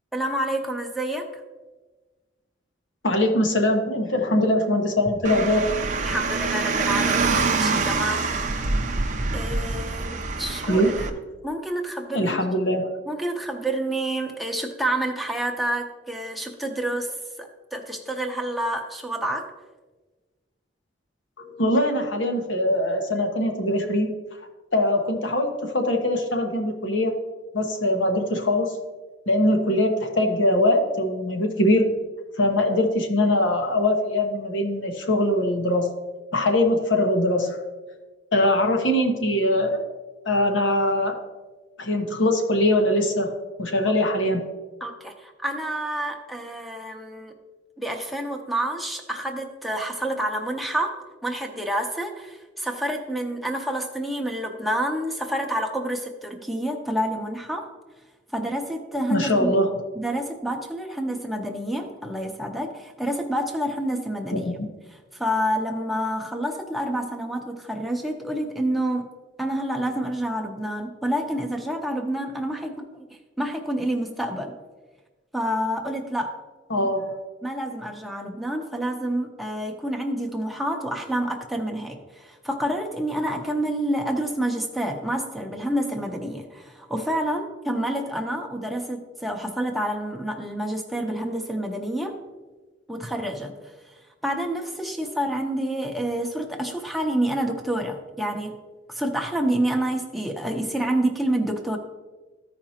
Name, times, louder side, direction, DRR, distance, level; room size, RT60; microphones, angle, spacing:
voice 1, 0.1-1.3 6.0-8.3 8.7-8.8 9.3-11.2 11.4-12.3 13.1-19.5 44.8-47.3 47.8-51.0 51.2-57.7 58.3-59.5 59.9-64.5 64.9-69.1 69.4-73.1 73.4-74.5 75.3-76.3 77.4-92.2 92.9-93.5 93.9-98.5 98.9-101.8, right 1 dB, ahead, 1 dB, 0.7 m, -28 dB
voice 2, 3.0-5.7 10.7-10.9 12.1-12.9 21.4-24.1 24.7-27.2 27.5-28.8 29.3-31.9 32.4-35.9 36.3-37.6 38.3-39.8 40.3-41.2 41.8-43.3 43.6-44.4 59.1-59.7 64.3-64.7 76.7-77.1, left 1 dB, 75° left, 3 dB, 1.2 m, -22 dB
Car, 5.2-11.1, right 4 dB, 40° right, 0.6 m, -25 dB
14.5 x 5.0 x 2.9 m, 1.3 s
head